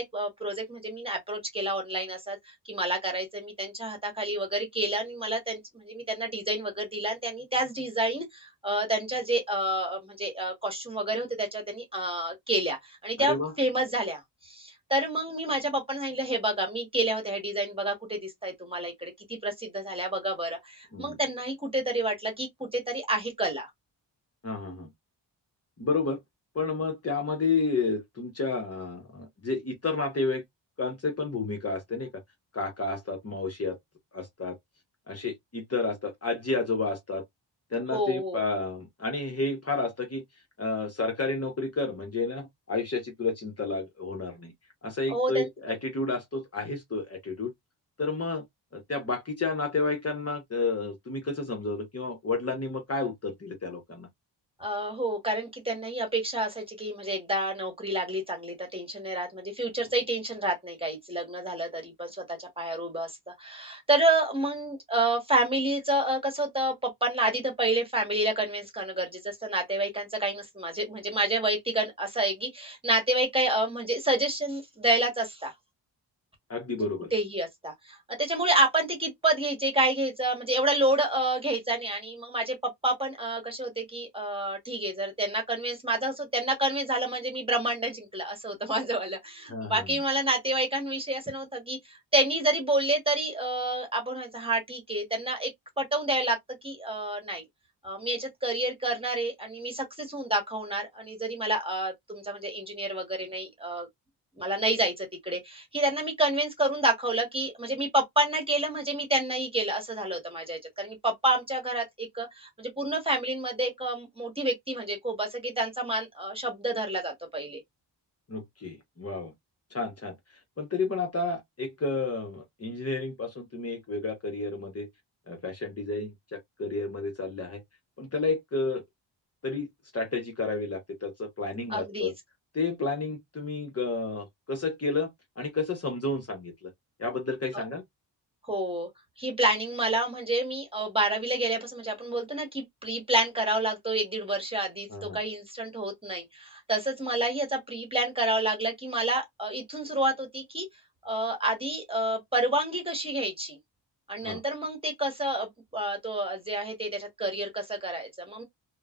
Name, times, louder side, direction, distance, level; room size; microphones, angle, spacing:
voice 1, 0.0-23.7 37.9-38.4 45.1-45.5 54.6-63.1 63.4-75.5 77.1-82.6 82.8-95.5 95.8-96.4 96.6-97.4 97.8-103.9 104.4-117.6 131.7-132.1 137.5-137.6 138.5-138.9 139.2-150.7 151.0-153.6 154.1-158.4, right 1 dB, 15° right, 1.2 m, -29 dB
voice 2, 13.2-13.5 20.9-21.2 24.4-24.9 25.8-26.2 26.5-30.4 30.8-32.2 32.5-33.8 34.1-34.6 35.1-37.2 37.7-40.2 40.6-44.5 44.8-47.5 48.0-48.4 48.7-54.1 76.5-77.1 89.5-89.9 118.3-119.3 119.7-120.1 120.6-124.9 125.3-127.6 128.0-128.8 129.4-129.7 129.9-132.1 132.5-135.1 135.4-136.7 137.0-137.8 144.9-145.2 154.2-154.4, left 3 dB, 35° left, 0.9 m, -31 dB
3.1 x 2.1 x 2.4 m
cardioid pair, 80°, 44 cm